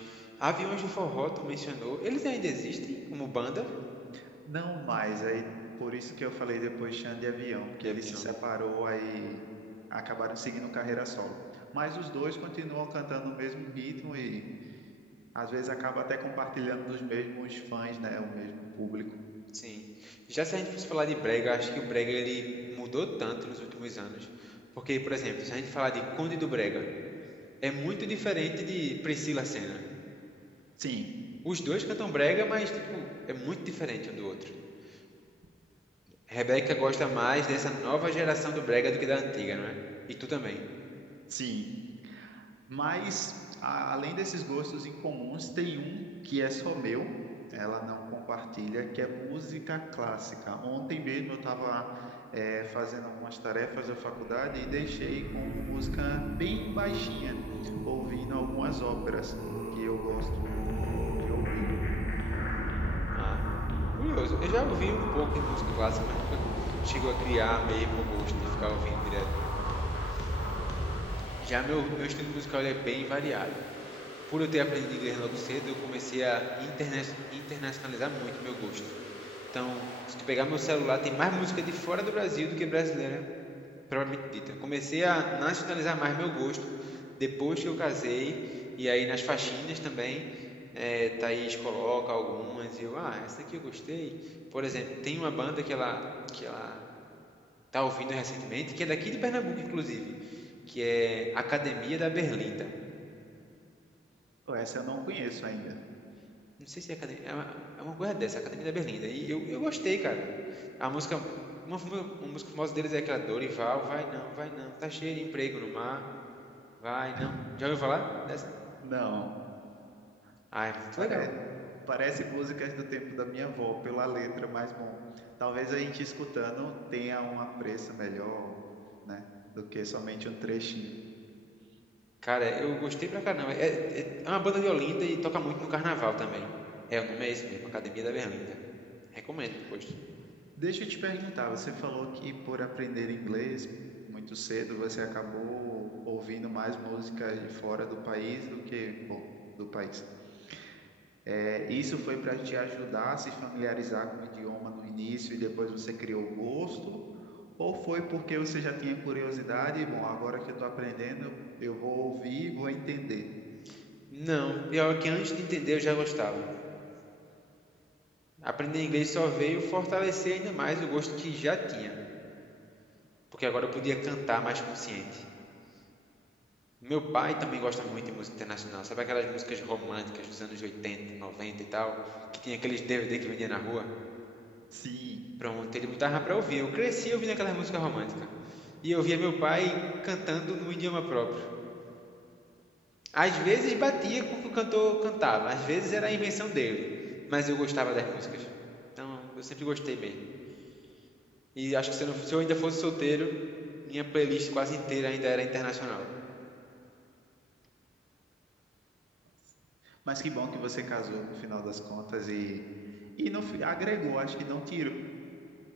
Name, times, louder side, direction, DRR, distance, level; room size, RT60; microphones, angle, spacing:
voice 1, 0.0-3.7 7.8-8.3 19.5-24.6 24.9-26.8 27.6-29.8 31.4-34.4 34.9-35.0 36.3-39.8 40.2-40.6 63.1-63.4 64.0-69.5 71.4-73.6 73.9-74.0 74.3-78.9 79.2-79.9 80.3-83.2 83.9-90.2 90.7-96.0 96.3-96.9 97.7-102.7 106.6-110.3 110.5-111.3 111.6-116.0 116.8-117.3 117.6-118.5 120.5-121.2 132.2-136.5 136.9-138.6 139.1-139.9 163.7-163.8 164.1-166.5 168.4-171.9 173.3-175.2 176.8-182.2 182.4-183.9 185.4-188.1 188.5-191.5 193.1-196.8 197.3-198.5 199.0-200.3 201.6-203.4 203.8-206.1, equal, ahead, 3 dB, 0.6 m, -32 dB
voice 2, 4.1-9.4 9.9-14.4 15.3-19.0 30.8-31.1 41.3-41.7 42.0-43.3 43.6-47.1 47.5-57.4 57.6-59.3 59.7-60.3 61.2-61.6 104.5-105.8 117.1-117.4 118.8-119.3 121.0-121.3 121.9-125.0 125.4-128.6 129.0-129.2 129.5-130.9 139.5-140.0 140.6-143.7 144.1-149.2 149.6-150.0 150.4-150.9 151.3-157.0 157.3-161.3 161.6-163.2 184.7-185.2 209.9-212.6 213.2-214.9, right 3 dB, 80° right, 8 dB, 0.6 m, -35 dB
sound 1, 54.1-67.4 68.0-68.3 68.5-68.6, right 1 dB, 45° right, 1.1 m, -38 dB
sound 2, 60.1-71.0, equal, 65° left, 1.4 m, -32 dB
sound 3, 65.3-82.1, left 1 dB, 35° left, 1.8 m, -45 dB
10.5 x 5.6 x 6.0 m, 2.7 s
head